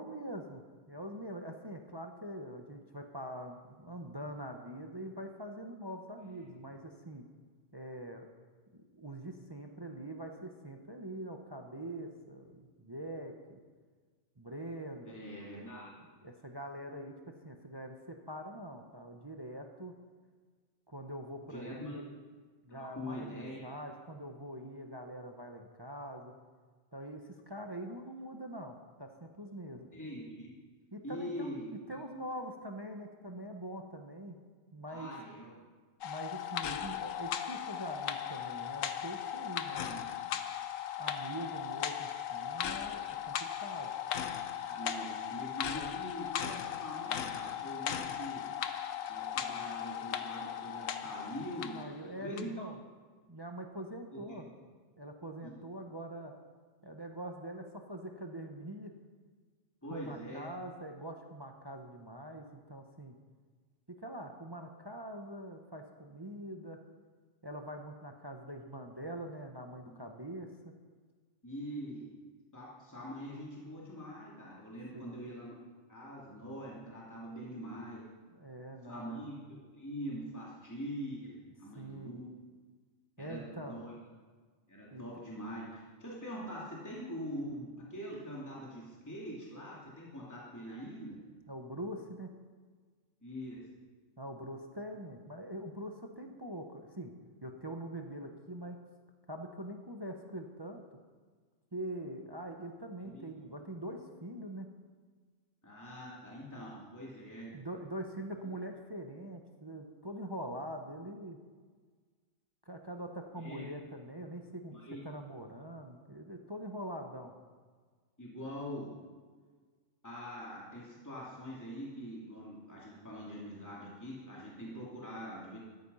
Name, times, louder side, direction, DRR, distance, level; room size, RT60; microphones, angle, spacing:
voice 1, 0.0-7.2 7.7-8.3 8.7-13.6 14.4-15.2 16.2-20.0 20.9-22.1 22.6-26.3 26.9-29.9 30.9-34.4 34.7-35.1 36.0-39.9 41.0-43.9 51.7-52.8 53.3-54.5 55.0-56.3 56.8-58.9 59.9-63.1 64.0-66.8 67.4-70.7 74.9-75.3 78.3-79.3 81.8-82.1 83.2-83.8 84.9-85.0 91.5-92.3 94.2-97.1 97.4-98.8 99.3-100.8 101.7-104.7 107.5-111.4 112.6-114.7 115.0-117.3, right 1 dB, 20° right, 3 dB, 1.0 m, -44 dB
voice 2, 15.0-15.9 21.5-22.0 22.7-23.7 29.7-30.5 31.0-31.7 34.9-35.6 39.8-40.1 44.7-48.5 49.1-51.8 52.2-52.6 54.1-54.4 55.4-55.5 59.8-60.5 69.8-70.0 71.4-72.1 72.5-75.6 75.9-78.0 78.8-82.3 83.2-84.0 84.7-91.2 93.2-93.6 103.0-103.2 105.6-107.5 108.4-108.5 113.4-113.7 114.7-115.0 118.2-118.9 120.0-125.6, equal, 15° left, -5 dB, 2.8 m, -43 dB
sound 1, 36.0-51.9 52.4-52.5, left 9 dB, 80° left, 1.2 m, -37 dB
14.0 x 13.5 x 5.6 m, 1.5 s
omnidirectional pair, 1.3 m